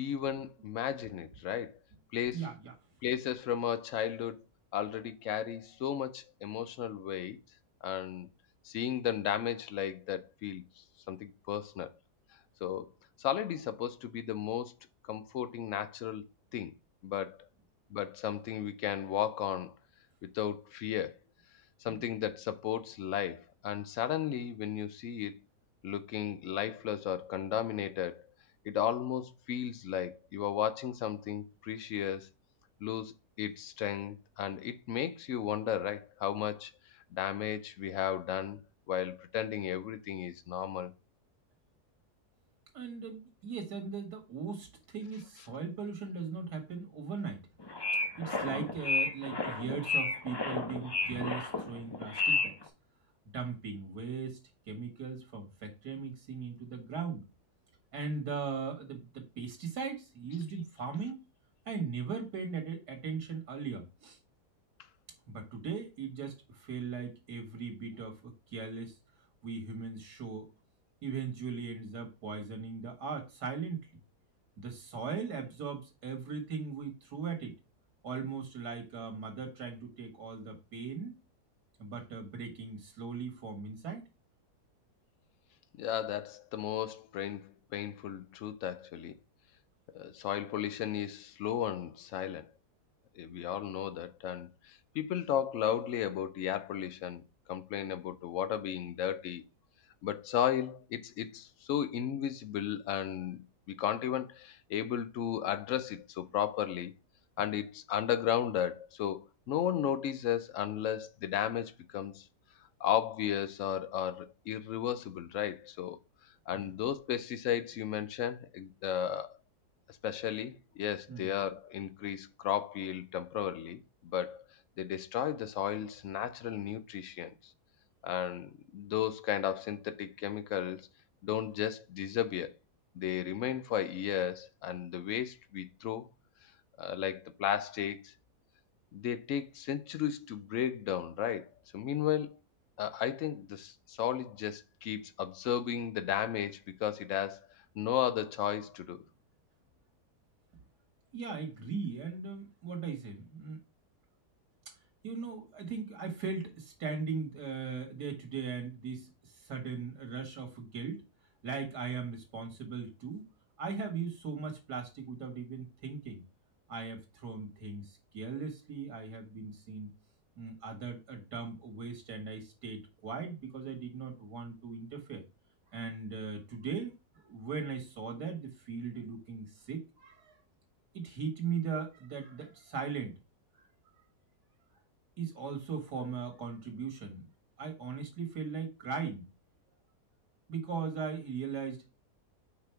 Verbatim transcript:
even imagine it, right? Place Yeah, yeah. Places from our childhood already carry so much emotional weight, and seeing them damaged like that feels something personal. So solid is supposed to be the most comforting natural thing, but but something we can walk on without fear, something that supports life. And suddenly, when you see it looking lifeless or contaminated, it almost feels like you are watching something precious lose its strength. And it makes you wonder, right, how much damage we have done while pretending everything is normal. And uh, yes, and the, the worst thing is soil pollution does not happen overnight. It's like uh, like years of people being careless, throwing plastic bags, dumping waste, chemicals from factory mixing into the ground, and the, the the pesticides used in farming. I never paid atten- attention earlier, but today it just feel like every bit of careless we humans show eventually ends up poisoning the earth silently. The soil absorbs everything we throw at it, almost like a mother trying to take all the pain but uh, breaking slowly from inside. Yeah, that's the most pain, painful truth actually. Uh, soil pollution is slow and silent. Uh, We all know that. And people talk loudly about air pollution, complain about the water being dirty, but soil, it's it's so invisible, and we can't even able to address it so properly, and it's undergrounded. So no one notices unless the damage becomes obvious or, or irreversible, right? So and those pesticides you mentioned, uh, especially, yes, they Hmm. are increase crop yield temporarily, but they destroy the soil's natural nutrients. And those kind of synthetic chemicals don't just disappear, they remain for years. And the waste we throw, uh, like the plastics, they take centuries to break down, right? So meanwhile, uh, I think this solid just keeps absorbing the damage because it has no other choice to do. Yeah, I agree. And um, what I say, mm, you know, I think I felt standing uh, there today and this sudden rush of guilt, like I am responsible too. I have used so much plastic without even thinking. I have thrown things carelessly. I have been seen mm, other uh, dump waste, and I stayed quiet because I did not want to interfere. And uh, today, when I saw that the field looking sick, it hit me the that that silent is also from a contribution. I honestly feel like crying because I realized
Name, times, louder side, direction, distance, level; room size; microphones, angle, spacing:
voice 1, 0.0-1.7 2.1-2.5 3.0-4.4 4.7-7.4 7.8-8.3 8.6-11.9 12.6-12.9 13.2-14.7 15.0-16.3 16.5-16.7 17.0-17.5 17.9-19.7 20.2-21.1 21.8-25.3 25.8-28.2 28.6-32.3 32.8-36.7 37.1-38.6 38.9-40.9 85.8-89.2 89.9-92.5 93.1-97.2 97.5-99.4 100.0-106.9 107.4-112.3 112.8-116.0 116.5-119.4 119.9-124.4 124.8-127.5 128.0-130.9 131.2-132.5 132.9-136.1 136.8-138.1 138.9-142.4 142.8-147.5 147.8-149.0, left 10 dB, 65° left, 0.8 m, -34 dB
voice 2, 2.3-2.7 21.9-22.0 42.7-47.5 48.2-52.6 53.3-54.4 54.7-57.3 57.9-61.2 61.7-64.2 65.3-68.9 69.4-70.5 71.0-73.9 74.6-77.5 78.0-81.2 81.8-84.0 116.5-116.7 121.1-121.3 151.1-153.6 154.7-154.8 155.0-161.1 161.4-163.3 163.6-166.3 166.7-169.9 170.4-175.2 175.7-180.4 180.9-183.2 185.2-187.3 187.6-189.3 190.5-191.8, right 5 dB, 80° right, 2.0 m, -39 dB
sound 1, 47.6-52.7, left 3 dB, 40° left, 0.3 m, -32 dB
5.6 x 4.2 x 4.4 m
omnidirectional pair, 1.7 m